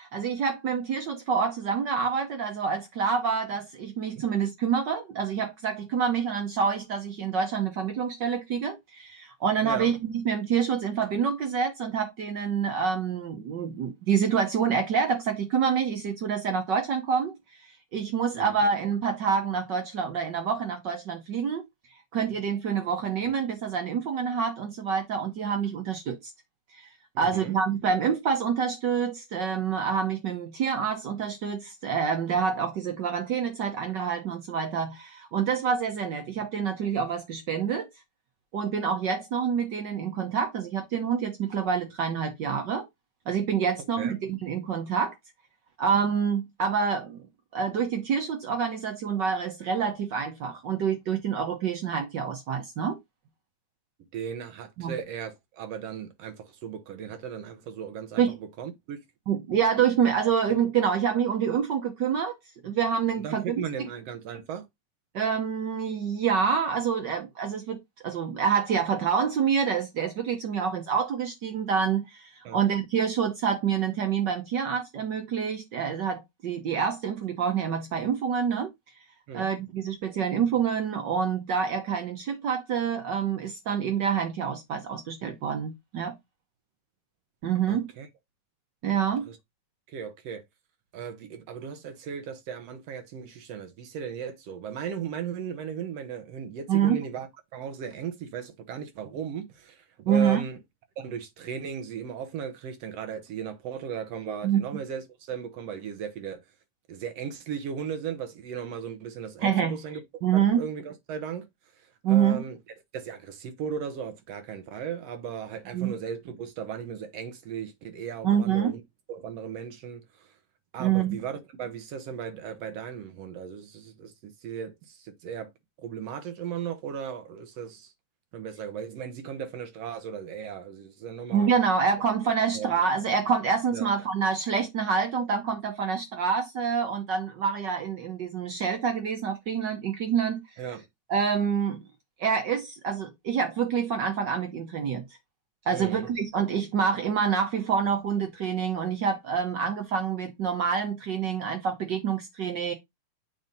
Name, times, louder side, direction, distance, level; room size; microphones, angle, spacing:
voice 1, 0.0-17.4 17.6-21.6 22.1-26.3 26.7-26.9 27.2-37.9 38.5-42.9 43.3-45.2 45.8-47.2 47.5-53.0 54.8-54.9 58.2-58.3 59.3-62.4 62.6-63.6 65.1-78.7 79.3-86.1 87.4-87.9 88.8-89.3 96.7-97.0 100.1-100.4 104.4-104.6 109.4-109.8 110.2-110.6 112.0-112.4 115.7-115.9 118.2-118.7 120.8-121.2 131.3-140.4 141.1-141.8 142.2-145.0 145.7-152.7, right 7 dB, 90° right, 0.9 m, -27 dB
voice 2, 27.2-27.6 44.0-44.2 54.1-59.0 63.1-64.7 72.5-72.6 79.3-79.5 87.7-88.1 89.3-89.4 89.9-90.4 90.9-100.6 101.0-106.4 106.9-110.0 110.3-111.5 111.8-112.6 112.9-118.8 119.1-120.3 120.7-125.5 125.8-127.9 128.3-131.5 132.5-132.7 133.7-133.9 140.6-140.9 145.7-146.1, right 7 dB, 65° right, 1.8 m, -36 dB
7.5 x 2.7 x 5.2 m
omnidirectional pair, 3.4 m